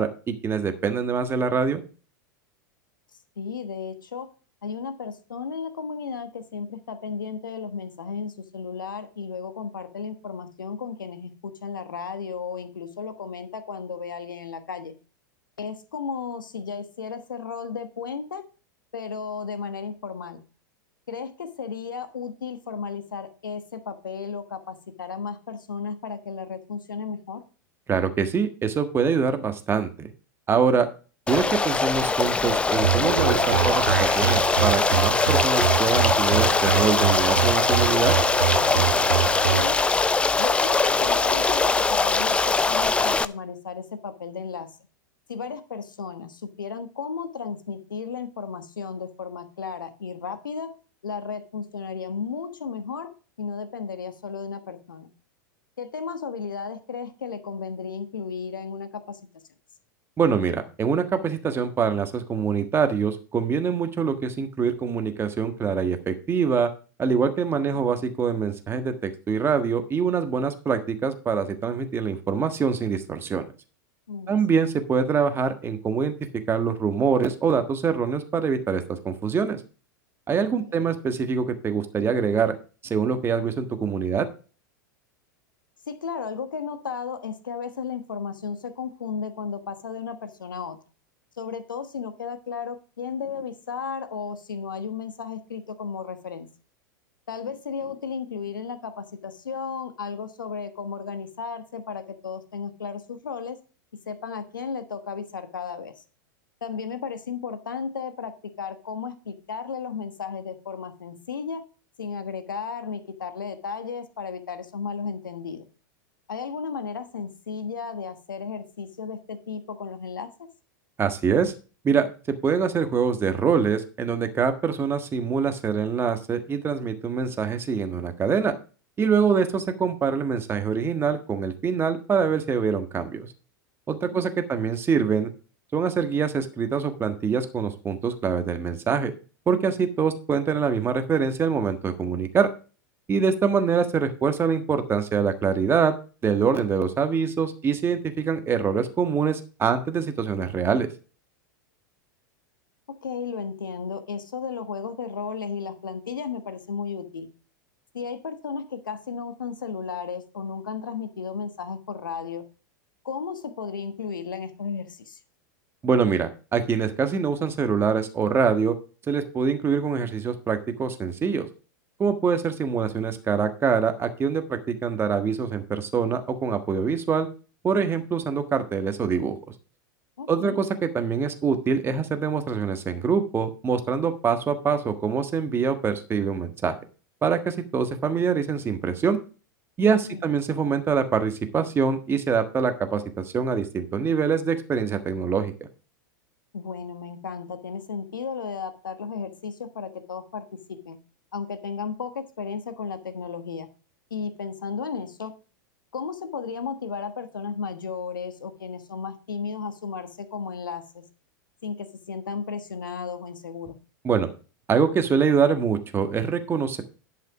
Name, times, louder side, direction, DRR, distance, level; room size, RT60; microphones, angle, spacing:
voice 1, 0.0-1.8 27.9-30.1 30.5-30.9 31.3-38.1 60.2-66.7 67.0-73.4 74.3-76.1 76.5-79.6 80.3-82.6 82.8-84.3 121.0-121.5 121.8-128.5 129.0-133.3 133.9-135.3 135.7-139.1 139.5-142.5 143.1-145.9 146.2-150.9 165.8-168.8 169.1-171.5 172.0-177.3 177.6-179.4 180.3-186.8 187.2-189.2 189.8-195.5 214.0-214.3 214.7-216.8, right 6 dB, 20° right, 8 dB, 1.5 m, -24 dB
voice 2, 3.4-4.3 4.6-14.9 15.6-18.4 18.9-20.4 21.1-27.4 39.4-39.8 40.4-44.7 45.3-50.7 51.0-53.1 53.4-55.1 55.8-59.2 67.2-67.3 67.6-67.8 74.1-74.4 80.7-80.8 85.9-90.8 91.4-96.5 97.3-103.6 104.1-105.9 106.6-111.6 112.0-115.7 116.3-120.3 134.1-134.7 152.9-157.3 157.9-162.4 163.0-165.2 180.2-180.6 190.1-190.3 196.5-201.0 201.3-203.7 204.1-205.3 205.9-211.0 211.6-213.7, left 6 dB, 80° left, 10 dB, 1.3 m, -34 dB
Stream, 31.3-43.2, left 4 dB, 10° left, 0.4 m, -22 dB
sound 1, 32.7-39.7, right 8 dB, 80° right, 1.1 m, -24 dB
11.0 x 5.8 x 4.9 m, 0.35 s
figure-of-eight pair, 95°, 11 cm